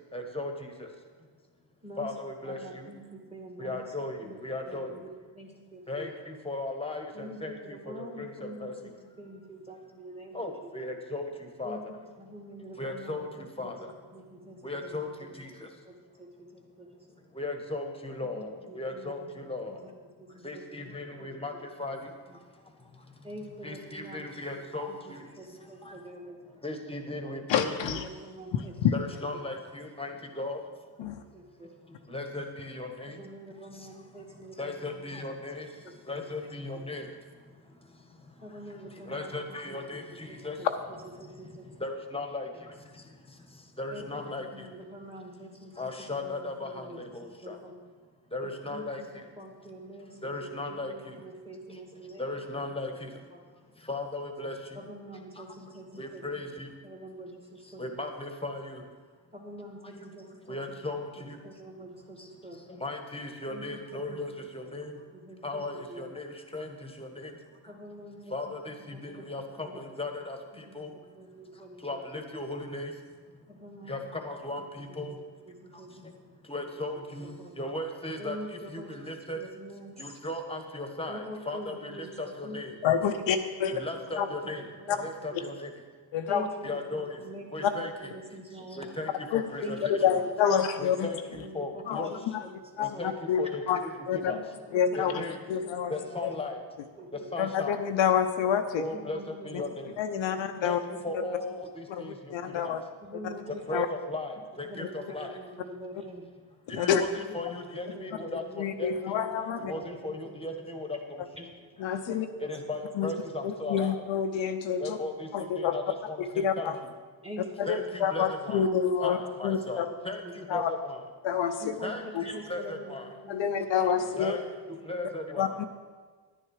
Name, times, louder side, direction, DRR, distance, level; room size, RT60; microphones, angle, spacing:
voice 1, 0.1-0.9 2.0-2.9 3.6-4.9 5.9-8.7 10.3-11.8 12.8-13.3 13.6-13.9 14.6-15.7 17.3-19.8 20.4-22.1 23.6-25.2 25.8-25.9 26.6-28.0 28.9-30.6 32.1-33.2 34.6-35.7 36.1-37.1 39.0-40.6 41.8-42.5 43.8-44.7 45.8-47.6 48.3-49.2 50.2-51.2 52.2-53.1 53.9-54.5 55.4-55.5 56.0-56.7 57.8-58.8 60.5-61.4 62.7-65.0 65.4-67.3 68.3-70.9 71.8-72.9 73.9-75.1 76.5-79.4 80.0-82.8 83.7-85.7 86.6-87.2 87.5-88.1 88.7-90.2 90.8-92.1 92.8-94.4 94.9-95.4 95.9-96.6 97.3-97.8 98.7-99.9 100.6-102.8 103.7-105.4 106.7-109.2 109.6-111.2 112.4-114.0 114.8-115.3 115.5-116.7 117.7-118.7 119.0-121.0 121.8-123.2 124.2-125.6, left 2 dB, 10° left, 4 dB, 1.3 m, -37 dB
voice 2, 2.4-3.8 4.2-4.3 4.7-5.1 5.4-6.1 7.1-8.7 9.2-10.7 11.6-13.7 14.1-15.3 15.9-16.3 16.5-17.2 18.3-19.3 19.7-19.9 20.2-21.3 22.3-22.4 23.2-24.3 25.0-26.6 27.7-28.7 31.3-31.7 33.1-35.2 35.8-36.2 38.4-40.0 40.3-40.7 41.2-41.8 43.9-47.0 47.4-47.7 48.4-49.1 49.4-52.5 53.3-53.4 54.7-56.4 56.8-57.8 59.3-60.6 61.4-62.6 63.5-64.2 65.1-66.1 67.7-68.4 68.9-69.2 69.6-69.8 70.5-70.7 71.0-71.8 73.5-74.1 74.9-75.2 75.4-76.3 77.2-77.6 78.2-80.2 81.1-82.6 83.3-83.9 84.1-84.3 84.6-85.4 86.3-89.0 89.6-89.9 90.4-90.7 91.3-91.8 92.1-93.1 94.3-94.4 94.9-95.4 96.0-96.4 97.0-97.3 98.9-99.5 99.9-100.7 101.0-101.3 103.0-103.6 104.6-106.3 107.1-107.4 107.9-110.7 111.9-112.5 113.2-113.3 114.8-115.1 115.4-115.5 117.2-117.7 118.2-118.3 118.6-118.8 119.5-119.6 120.2-120.3 121.6-122.0 122.2-124.3 124.7-124.9, right 1 dB, 10° right, 1 dB, 1.9 m, -46 dB
voice 3, 27.5-28.0 28.5-28.9 31.0-31.2 82.8-83.7 84.2-84.3 84.9-85.0 86.1-86.5 87.6-87.7 89.3-89.4 89.9-91.1 91.9-92.1 92.3-92.4 92.8-93.8 94.1-94.3 94.7-95.2 95.5-95.9 96.2-96.3 97.4-98.8 100.0-100.8 101.9-102.8 103.2-103.3 103.7-103.9 106.7-107.0 108.6-109.7 111.8-112.3 113.0-113.1 113.4-115.0 115.3-115.7 116.4-116.7 117.6-119.2 119.4-119.9 120.5-120.7 121.2-121.7 122.1-122.2 123.3-124.4 125.4-125.6, left 8 dB, 65° left, 6 dB, 0.7 m, -27 dB
11.0 x 9.9 x 4.8 m, 1.5 s
cardioid pair, 110°, 50 cm